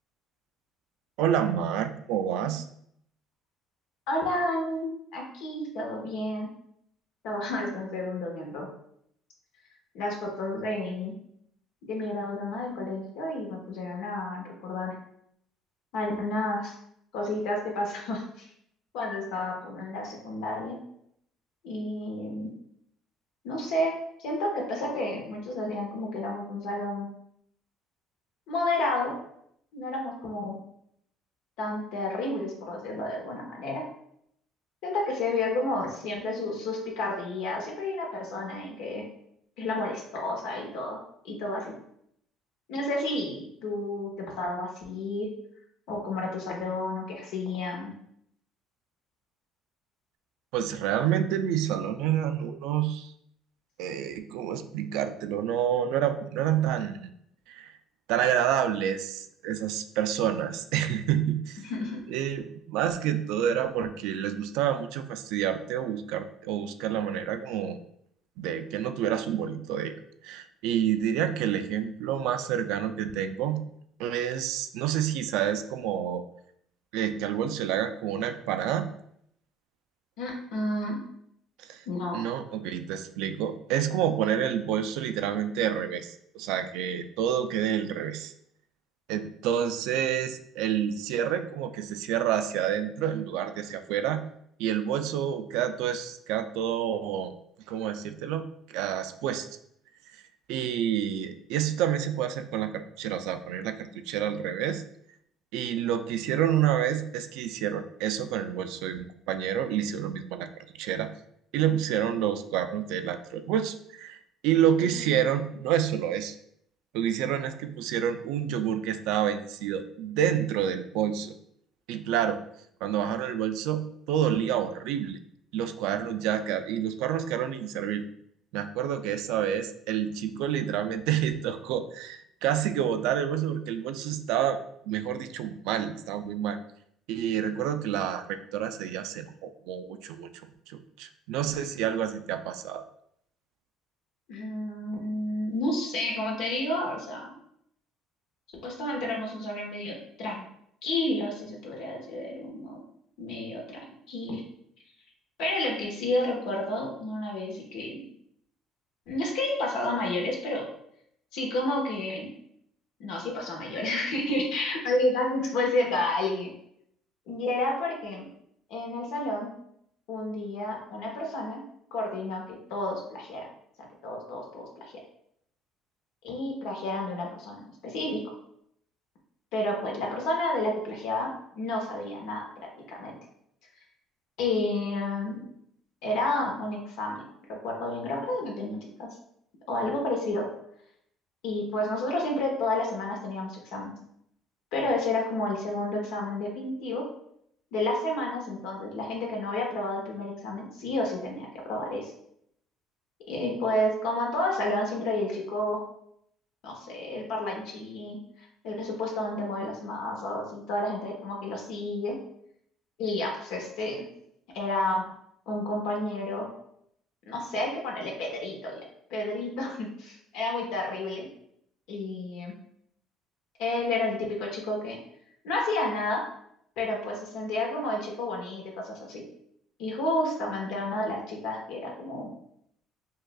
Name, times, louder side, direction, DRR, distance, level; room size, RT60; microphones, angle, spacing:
voice 1, 1.2-2.6 50.5-53.1 53.8-57.1 57.5-57.7 58.1-61.7 62.1-67.8 68.4-70.0 70.2-73.6 74.0-76.2 76.9-78.9 81.6-81.8 82.1-88.3 89.1-94.2 94.6-97.3 97.7-99.5 100.1-100.2 100.5-104.8 105.5-110.5 110.8-111.1 111.5-116.4 116.9-121.3 121.9-122.4 122.8-125.2 125.5-128.0 128.5-134.6 134.9-136.6 137.1-140.3 140.7-142.8, right 10 dB, 90° right, 10 dB, 0.3 m, -28 dB
voice 2, 4.1-6.5 7.2-8.7 9.9-11.1 11.9-15.0 15.9-16.7 17.1-18.4 18.9-20.8 21.6-22.5 23.4-27.1 28.5-29.2 29.7-30.6 31.6-33.8 34.8-39.0 39.6-41.0 41.2-41.8 42.7-45.3 45.9-47.9 61.7-62.0 80.2-81.0 81.9-82.2 114.8-115.1 144.3-147.3 148.6-150.4 150.8-152.8 153.2-153.8 154.1-154.4 155.4-158.0 159.1-160.6 161.3-162.3 163.0-166.5 167.3-168.3 168.7-169.5 170.1-171.6 171.9-173.5 174.0-174.7 176.2-178.2 179.5-181.3 181.5-182.5 182.9-183.1 184.4-185.5 186.0-187.2 187.5-189.1 189.7-190.5 191.4-193.9 194.7-197.0 197.7-202.1 203.3-205.8 206.6-208.2 208.6-212.2 213.0-214.0 214.5-215.0 215.5-216.5 217.3-218.8 219.1-221.3 221.9-222.5 223.6-225.0 225.4-226.2 226.8-229.2 229.8-232.3, left 2 dB, 85° left, 0 dB, 1.0 m, -31 dB
6.3 x 2.4 x 2.3 m, 0.70 s
cardioid pair, 135°, 0 cm